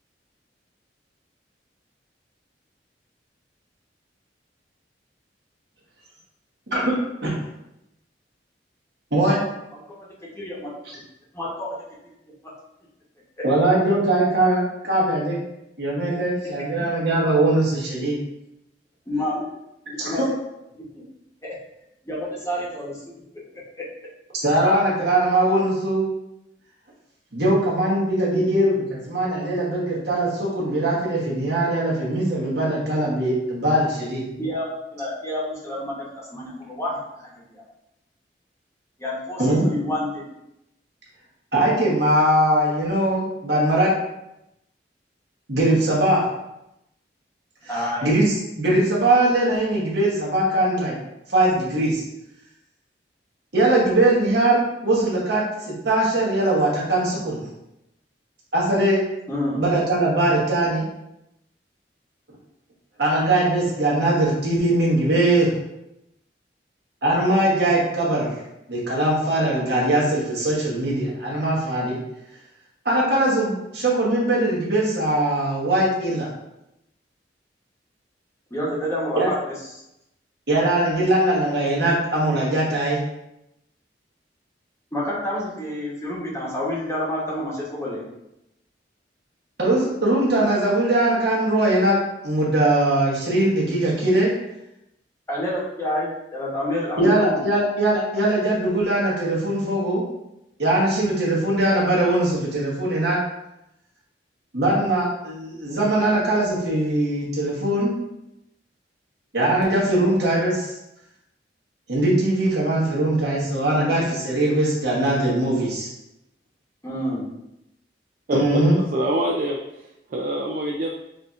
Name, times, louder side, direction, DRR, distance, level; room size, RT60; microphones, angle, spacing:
voice 1, 9.1-9.4 10.9-11.0 13.4-15.4 15.8-18.2 20.0-20.3 24.4-26.1 27.3-34.2 39.4-39.7 41.5-43.9 45.5-46.2 47.6-50.9 51.3-52.0 53.5-57.4 58.5-59.0 59.6-60.8 63.0-65.5 67.0-68.3 68.7-72.0 72.8-76.3 79.2-79.3 80.5-83.0 89.6-94.3 97.0-100.0 100.6-103.2 104.5-107.9 109.3-110.7 111.9-115.9 118.3-118.8, right 1 dB, 65° right, -5 dB, 1.4 m, -21 dB
voice 2, 10.3-10.7 11.3-11.7 16.8-16.9 19.1-19.5 19.9-20.3 20.7-21.0 21.4-21.5 22.0-23.0 34.3-34.7 34.9-37.6 39.0-40.3 47.7-48.1 59.3-59.6 78.5-79.4 84.9-88.0 95.3-97.4 116.8-117.2, left 1 dB, 15° left, -5 dB, 1.0 m, -28 dB
voice 3, 118.3-118.6 118.9-120.9, right 1 dB, 50° right, 0 dB, 0.4 m, -25 dB
6.4 x 2.7 x 2.4 m, 0.87 s
head